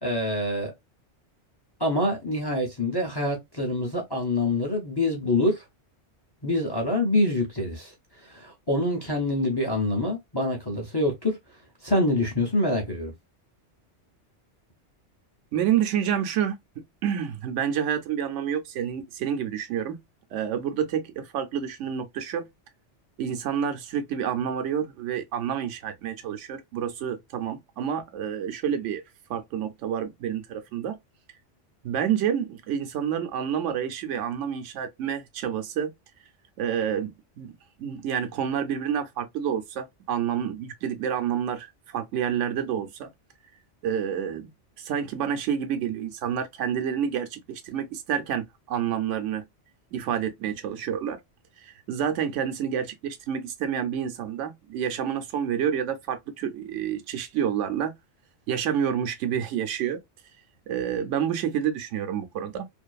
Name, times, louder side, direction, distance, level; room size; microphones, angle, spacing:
voice 1, 0.0-0.7 1.8-5.6 6.4-7.9 8.2-11.4 11.8-13.1, left 1 dB, 30° left, 0.5 m, -25 dB
voice 2, 15.5-16.6 17.0-20.0 20.3-22.5 23.2-29.0 29.3-31.0 31.8-35.9 36.6-37.5 37.8-43.1 43.8-44.5 44.8-49.4 49.9-51.2 51.6-57.9 58.5-60.0 60.7-62.7, right 8 dB, 85° right, 0.9 m, -28 dB
2.6 x 2.3 x 2.3 m
omnidirectional pair, 1.2 m